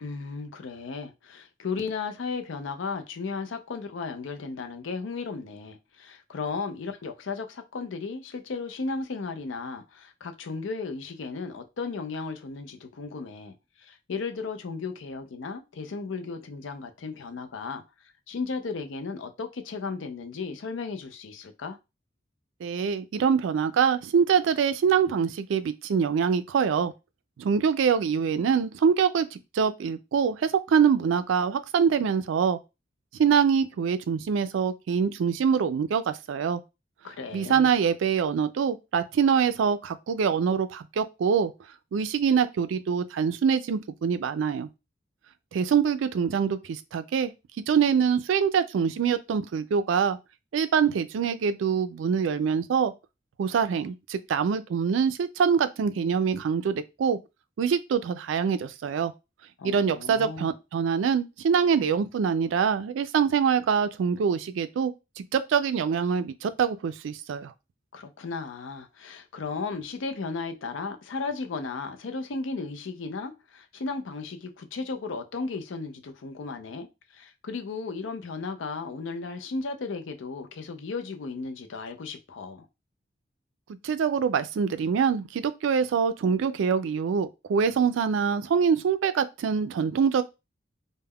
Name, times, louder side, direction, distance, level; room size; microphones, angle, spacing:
voice 1, 0.0-17.8 18.3-21.8 37.0-37.7 59.6-60.5 67.9-82.7, left 4 dB, 90° left, 0.5 m, -35 dB
voice 2, 22.6-26.9 27.4-32.6 33.2-36.6 37.3-41.5 41.9-44.7 45.5-47.3 47.7-50.2 50.5-52.9 53.4-57.2 57.6-59.1 59.6-67.5 83.8-90.2, right 6 dB, 85° right, 0.3 m, -24 dB
2.2 x 2.1 x 3.4 m
head